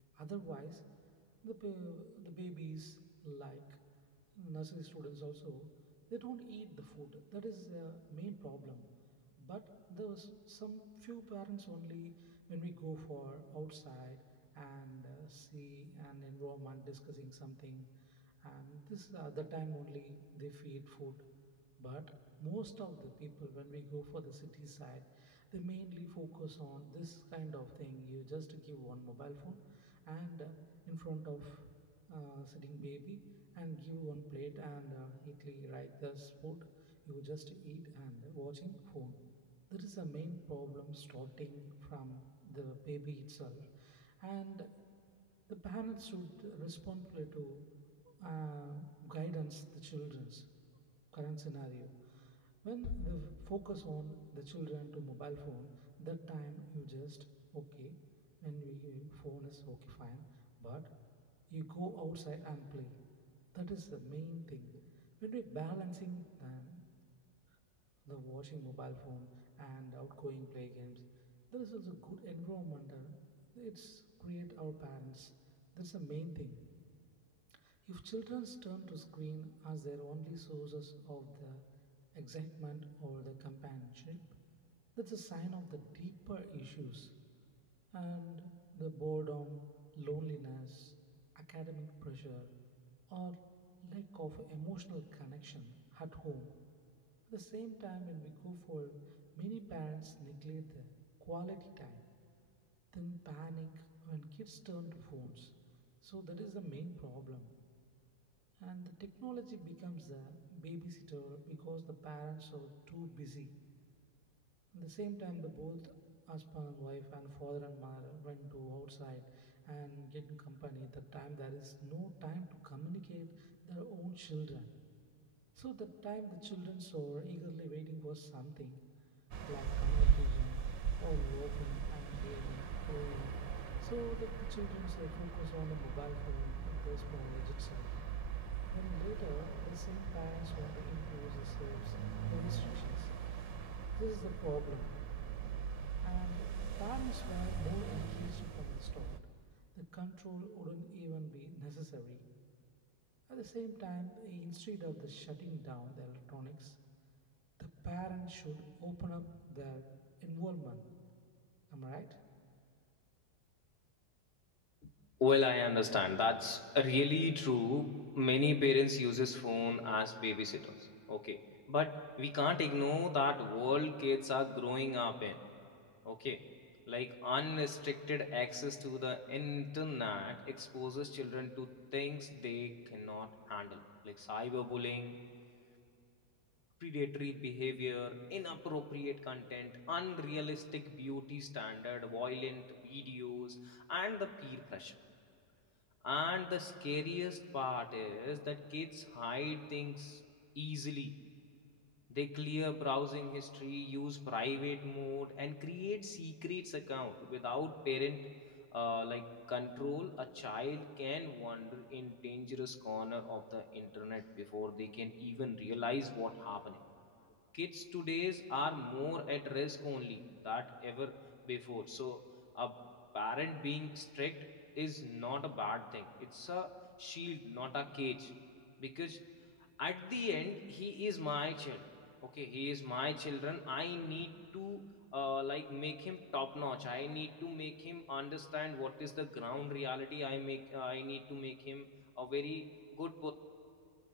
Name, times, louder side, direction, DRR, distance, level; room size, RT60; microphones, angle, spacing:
voice 1, 0.2-0.8 1.4-3.6 4.4-5.7 6.1-8.9 9.4-14.2 14.5-21.2 21.8-22.0 22.4-30.6 30.9-31.7 32.1-33.2 33.5-39.2 39.7-44.7 45.5-47.6 48.1-50.5 51.1-52.4 52.6-57.2 57.5-58.0 58.4-60.2 60.6-60.8 61.5-63.0 63.5-64.7 65.2-66.8 68.1-69.3 69.6-71.0 71.5-73.2 73.5-75.3 75.7-76.6 77.6-81.6 82.1-84.2 85.0-87.1 87.9-89.6 89.9-90.9 91.4-92.5 93.1-93.4 93.8-96.5 97.3-99.0 99.4-100.9 101.2-102.0 102.9-105.5 106.0-107.5 108.6-113.5 114.7-116.0 116.3-124.7 125.6-128.8 129.5-130.6 131.0-138.0 138.7-141.9 142.3-143.1 143.9-145.0 146.0-149.2 149.8-152.2 153.3-156.8 157.6-159.9 160.2-160.8 161.7-162.2, right 3 dB, 50° right, 6 dB, 1.7 m, -46 dB
sound 1, 52.8-54.8, left 5 dB, 70° left, 1.5 m, -46 dB
sound 2, 129.3-149.2, right 7 dB, 85° right, 1.5 m, -39 dB
voice 2, 165.2-171.4 171.7-175.4 176.0-176.4 176.9-185.2 186.8-194.9 196.0-200.2 200.6-201.2 202.1-208.3 208.7-216.8 217.5-221.1 221.4-222.2 222.5-222.7 223.1-224.5 224.8-228.3 228.8-229.2 229.8-231.8 232.2-234.8 235.1-241.9 242.2-243.3, left 4 dB, 40° left, 6 dB, 1.2 m, -38 dB
30.0 x 24.0 x 7.2 m, 2.5 s
omnidirectional pair, 1.9 m